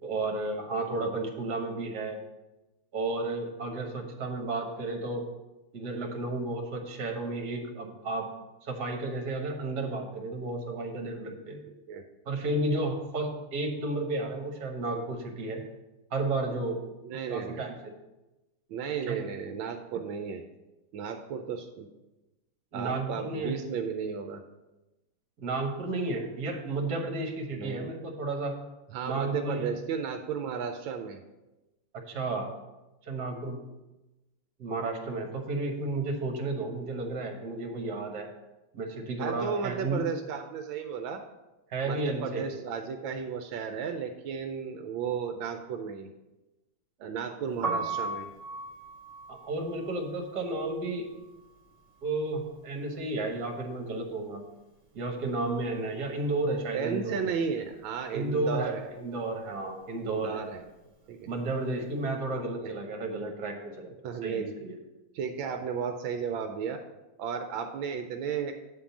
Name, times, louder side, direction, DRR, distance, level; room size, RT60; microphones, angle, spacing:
voice 1, 0.0-2.2 2.9-5.3 5.7-8.3 8.6-11.6 12.3-15.6 16.1-16.8 17.3-17.9 19.1-19.2 22.7-23.5 25.4-28.6 29.0-29.7 31.9-32.5 33.0-33.6 34.6-38.3 38.7-40.0 41.7-42.4 49.3-51.1 52.0-54.4 54.9-57.2 58.1-60.4 61.3-63.9 64.2-64.8, right 2 dB, 60° right, 2 dB, 1.8 m, -32 dB
voice 2, 0.9-1.3 11.9-12.0 17.0-17.6 18.7-20.4 20.9-21.9 22.7-24.4 27.5-27.9 28.9-31.2 39.2-41.2 41.8-46.1 47.0-48.3 56.7-58.8 60.1-60.6 61.1-61.3 62.6-62.7 64.0-64.5 65.1-66.8 67.2-68.5, right 6 dB, 85° right, 5 dB, 1.4 m, -34 dB
Piano, 47.5-53.4 53.7-55.3 55.6-62.0, right 3 dB, 20° right, 1.2 m, -39 dB
8.9 x 3.8 x 7.0 m, 1.0 s
omnidirectional pair, 2.1 m